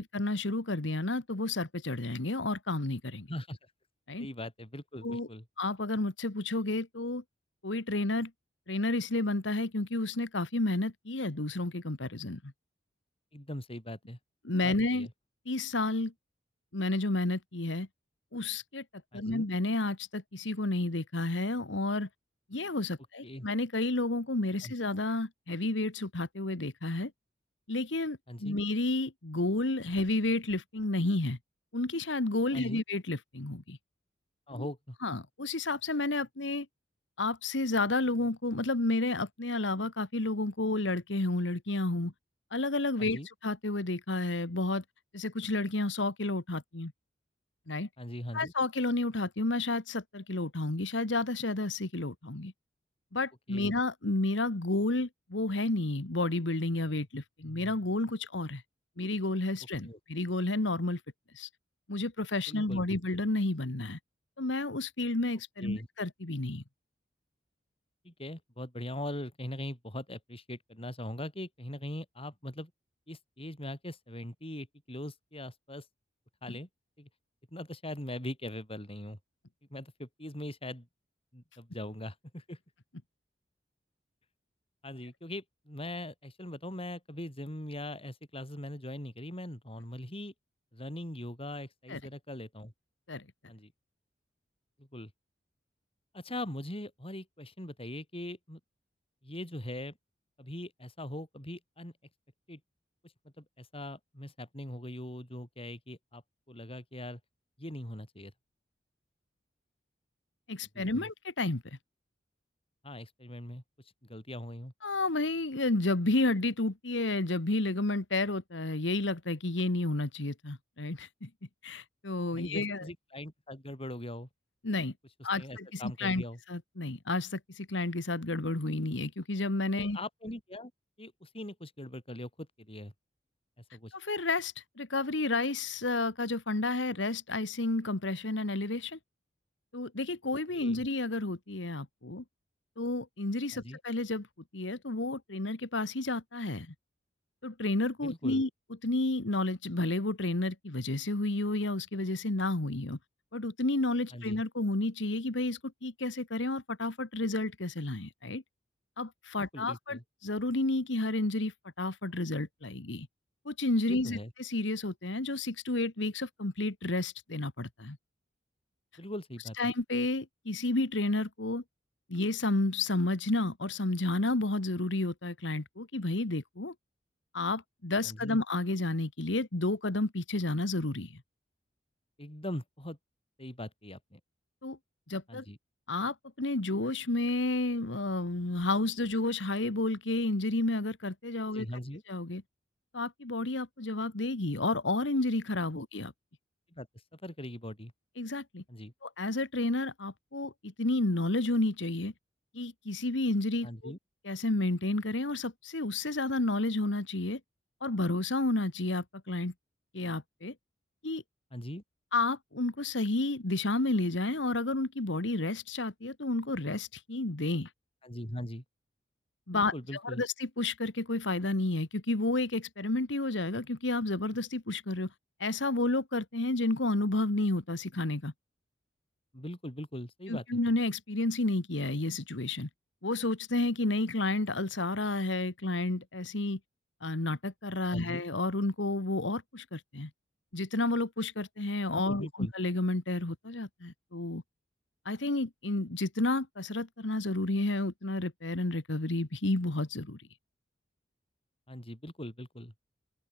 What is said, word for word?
करना शुरू कर दिया ना, तो वो सर पे चढ़ जाएँगे और काम नहीं करेंगे, राइट? सही बात है। बिल्कुल, तो बिल्कुल। आप अगर मुझसे पूछोगे तो कोई ट्रेनर, ट्रेनर इसलिए बनता है क्योंकि उसने काफ़ी मेहनत की है दूसरों के कंपैरिज़न में। एकदम सही बात है। बात मैंने सही है। तीस साल मैंने जो मेहनत की है, उसके हाँ टक्कर में जी, मैंने आज तक किसी को नहीं देखा है और ये हो सकता है ओके। कि मैंने कई लोगों को मेरे हाँ से जी, ज़्यादा हेवी वेट्स उठाते हुए देखा है, लेकिन हाँ जी, मेरी गोल हेवी वेट लिफ्टिंग नहीं है। उनकी शायद गोल हाँ हेवी जी। वेट लिफ्टिंग होगी। हाँ, तो होगा। हाँ, उस हिसाब से मैंने अपने आप से ज़्यादा लोगों को मतलब मेरे अपने अलावा काफ़ी लोगों को लड़के हों, लड़कियाँ हों, अलग-अलग हाँ जी, वेट्स उठाते हुए देखा है। बहुत जैसे कुछ लड़कियाँ सौ किलो उठाती हैं, राइट? हाँ जी, हाँ मैं जी। सौ किलो नहीं उठाती हूँ, मैं शायद सत्तर किलो उठाऊँगी, शायद ज़्यादा से ज़्यादा अस्सी किलो उठाऊँगी। बट ओके, मेरा मेरा गोल वो है नहीं बॉडी बिल्डिंग या वेट लिफ्टिंग, मेरा गोल कुछ और है। मेरी गोल है स्ट्रेंथ, ओके, मेरी गोल है नॉर्मल फिटनेस। मुझे प्रोफेशनल बिल्कुल, बॉडी बिल्कुल। बिल्डर नहीं बनना है। तो मैं उस फील्ड में ओके, एक्सपेरिमेंट करती भी नहीं हूँ। ठीक है, बहुत बढ़िया और कहीं न कहीं बहुत एप्रिशिएट करना चाहूँगा कि कहीं न कहीं आप मतलब इस एज में आके सेवेंटी एटी किलोज़ के आसपास उठा लें, ठीक है? इतना तो शायद मैं भी कैपेबल नहीं हूँ। मैं तो फ़िफ़्टीज़ में ही शायद दब जाऊँगा। हाँ जी, क्योंकि मैं एक्चुअल में बताऊँ मैं कभी जिम या ऐसी क्लासेस मैंने जॉइन नहीं करी, मैं नॉर्मल ही रनिंग, योगा, एक्सरसाइज़ करेक्ट, वगैरह कर लेता हूँ। करेक्ट, हाँ करेक्ट। जी, बिल्कुल। अच्छा मुझे और एक क्वेश्चन बताइए कि म ये जो है कभी ऐसा हो, कभी अनएक्सपेक्टेड कुछ मतलब ऐसा मिसहैपनिंग हो गई हो, जो क्या है कि आपको लगा कि यार ये नहीं होना चाहिए था? एक्सपेरिमेंट के टाइम पे? हाँ, एक्सपेरिमेंट में कुछ गलतियाँ हो गई हों? हाँ, भई जब भी हड्डी टूटती है, जब भी लिगामेंट टेयर होता है, यही लगता है कि ये नहीं होना चाहिए था, राइट? तो नहीं, ये जैसे किसी क्लाइंट के साथ गड़बड़ हो गया हो, नहीं, कुछ आज उसने तक ऐसा किसी काम कर क्लाइंट दिया के हो? साथ नहीं, आज तक किसी क्लाइंट के साथ गड़बड़ हुई नहीं है क्योंकि जब मैंने नहीं, आपने नहीं किया कि उसी ने कुछ गड़बड़ कर लिया हो खुद के लिए, ऐसा तो कुछ? फिर रेस्ट, रिकवरी, राइस अ, का जो फंडा है rest, icing, compression and elevation. तो देखिए कोई भी ओके, इंजरी अगर होती है आपको, तो इंजरी हाँ सबसे जी, पहले जब होती है तो वो ट्रेनर के पास ही जाता है। तो ट्रेनर को बिल्कुल, उतनी उतनी नॉलेज भले वो ट्रेनर की वजह से हुई हो या उसकी वजह से ना हुई हो, बट उतनी नॉलेज हाँ जी, ट्रेनर को होनी चाहिए कि भई इसको ठीक कैसे करें और फटाफट रिज़ल्ट कैसे लाएँ, राइट? अब बिल्कुल, फटाफट बिल्कुल, ज़रूरी नहीं कि हर इंजरी फटाफट रिज़ल्ट लाएगी। कुछ ये तो इंजरीज़ है, इतने सीरियस होते हैं जो six to eight weeks of complete rest देना पड़ता है। बिल्कुल सही उस बात है। टाइम पे किसी भी ट्रेनर को ये सम समझना और समझाना बहुत ज़रूरी होता है क्लाइंट को कि भई देखो, आप दस हाँ जी, कदम आगे जाने के लिए दो कदम पीछे जाना ज़रूरी है। एकदम बहुत सही बात कही आपने। तो जब हाँ तक जी, आप अपने जोश में अ, हाउस द जोश हाय बोल के इंजरी में अगर करते हाँ जाओगे, जी, हाँ करते जी, जाओगे, तो आपकी बॉडी आपको जवाब देगी और और इंजरी खराब होगी आपकी। सही बात है, सफ़र करेगी बॉडी। एग्ज़ैक्टली। हाँ जी, तो एज़ अ ट्रेनर आपको इतनी नॉलेज होनी चाहिए कि किसी भी इंजरी हाँ को जी, कैसे मेंटेन करें और सबसे उससे ज़्यादा नॉलेज होना चाहिए और भरोसा होना चाहिए आपका क्लाइंट के आप पे कि हाँ जी, आप उनको सही दिशा में ले जाएँ और अगर उनकी बॉडी रेस्ट चाहती है तो उनको रेस्ट ही दें। हाँ जी, हाँ जी, बा बिल्कुल, बिल्कुल, ज़बरदस्ती पुश करके कोई फ़ायदा नहीं है क्योंकि वो एक एक्सपेरिमेंट ही हो जाएगा क्योंकि आप ज़बरदस्ती पुश कर रहे हो। ऐसा वो लोग करते हैं जिनको अनुभव नहीं होता सिखाने का। बिल्कुल, बिल्कुल, सही बात क्योंकि है। उन्होंने एक्सपीरियंस ही नहीं किया है ये सिचुएशन। वो सोचते हैं कि नहीं क्लाइंट अलसा रहा है, क्लाइंट ऐसी अ, नाटक कर रहा हाँ है जी, और उनको वो और पुश करते हैं। जितना वो लोग पुश करते हैं बिल्कुल, और बिल्कुल, उनका लिगामेंट टेयर होता जाता है। तो आई थिंक इन जितना कसरत करना ज़रूरी है, उतना रिपेयर एंड रिकवरी भी बहुत ज़रूरी है। हाँ जी, बिल्कुल, बिल्कुल।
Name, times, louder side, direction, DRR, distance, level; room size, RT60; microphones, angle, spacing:
voice 1, 0.0-3.3 4.1-4.3 5.0-5.3 5.6-7.2 7.6-8.3 8.7-12.4 14.4-15.1 15.4-16.1 16.7-17.9 18.3-18.8 19.1-22.1 22.5-27.1 27.7-31.4 31.7-33.8 34.5-34.7 35.0-36.7 37.2-42.1 42.5-44.8 45.1-46.9 47.7-47.9 48.3-52.5 53.1-58.6 59.0-61.0 61.3-61.5 61.9-64.0 64.4-66.6 76.5-76.6 91.9-92.0 93.1-93.2 110.5-111.6 114.8-121.3 121.6-122.9 124.6-124.9 125.2-130.0 133.9-139.0 139.7-142.2 142.8-144.3 144.5-146.7 147.4-148.5 148.8-153.0 153.3-158.4 159.0-163.1 163.4-168.0 169.6-171.6 172.1-176.7 177.3-181.2 184.6-184.8 185.1-185.4 185.9-191.7 192.1-192.4 192.9-196.1 198.2-198.6 199.0-202.1 202.5-203.9 204.2-207.4 207.8-209.5 209.9-210.5 211.0-211.2 212.1-217.7 219.5-225.1 225.4-228.3 230.3-232.7 233.0-236.6 237.0-240.1 240.5-244.4 245.0-250.2, left 2 dB, 80° left, 1.6 m, -31 dB
voice 2, 4.2-5.4 13.3-14.2 14.6-15.1 19.1-19.5 23.2-23.5 24.6-24.7 28.3-28.6 32.5-32.8 34.5-35.0 43.0-43.3 48.0-48.5 53.5-53.7 59.8-60.0 62.5-63.0 65.6-65.9 68.0-72.7 73.1-75.9 76.4-76.7 77.0-77.1 77.5-79.2 79.7-80.9 81.3-82.6 84.8-90.3 90.7-92.7 93.5-93.7 94.8-95.1 96.1-98.6 99.2-99.9 100.4-101.9 102.5-102.6 103.2-106.2 106.5-107.2 107.6-108.3 110.7-111.1 112.8-113.6 114.0-114.7 122.3-124.3 125.4-126.4 129.8-130.7 131.0-132.9 133.7-133.9 140.5-140.8 143.5-143.8 148.0-148.4 154.1-154.4 159.4-160.0 163.9-164.3 169.0-169.7 178.0-178.4 182.2-183.0 183.4-184.2 185.3-185.6 191.5-192.0 195.7-195.8 196.7-196.9 197.1-197.9 198.7-198.9 203.6-204.0 211.5-211.8 218.0-218.6 219.5-220.2 229.3-230.4 237.9-238.2 242.0-242.5 251.7-252.7, left 1 dB, 30° left, 7.8 m, -41 dB
open air
head